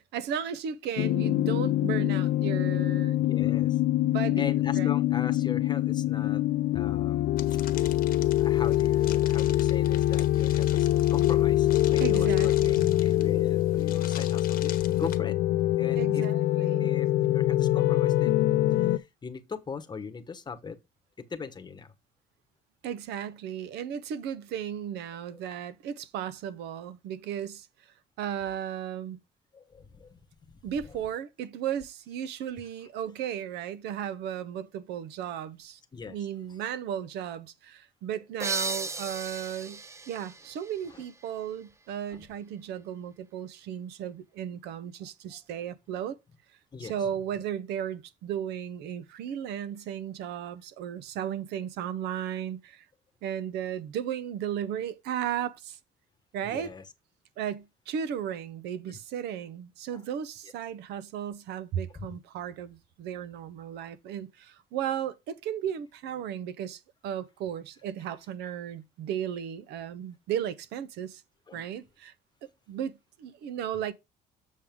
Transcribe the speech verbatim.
As long as you can, you don't burn out your Yes. body, And as right? long as your health is not um how do you how do you say this, that your health is not compromised when you are working Exactly. with your side hustle, go for it. And if Exactly. if your health is compromised, then you need to pause or you need to stop it. It depends on you now. Exactly. And it's a good thing now that it's possible because um before it was usually okay, right, to have uh, multiple jobs, I Yes. mean manual jobs. But now uh yeah, so many people uh try to juggle multiple streams of income just to stay afloat. Yes. So whether they're j- doing a freelancing jobs or selling things online and uh, doing delivery apps, right? Yes. Uh, tutoring, babysitting. So those Yes. side hustles have become part of their normal life. And well, it can be empowering because, of course, it helps on our daily um, daily expenses, right? But you know, like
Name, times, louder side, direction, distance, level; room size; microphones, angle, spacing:
voice 1, 0.1-3.2 4.0-5.0 12.0-13.0 16.0-16.9 22.8-27.7 28.2-29.2 30.6-35.8 36.1-46.2 46.8-52.8 53.2-55.8 56.3-56.7 57.4-71.2 71.5-72.1 72.7-73.9, right 9 dB, 80° right, 0.7 m, -35 dB
sound 1, 1.0-19.0, left 14 dB, 75° left, 0.4 m, -25 dB
voice 2, 3.2-3.8 4.4-6.4 6.7-7.3 8.4-12.8 13.0-15.4 15.8-16.2 16.8-18.4 18.8-20.8 21.3-21.9 25.3-25.4 29.5-30.2 30.8-31.0 35.9-36.2 40.9-41.0 45.6-45.7 46.7-46.9 56.4-56.8 61.9-62.1 71.5-71.6, left 5 dB, 25° left, 1.0 m, -39 dB
sound 2, 7.4-15.2, left 10 dB, 60° left, 1.0 m, -43 dB
sound 3, 38.4-41.8, right 3 dB, 15° right, 0.4 m, -36 dB
7.4 x 6.3 x 3.6 m
cardioid pair, 110°, 17 cm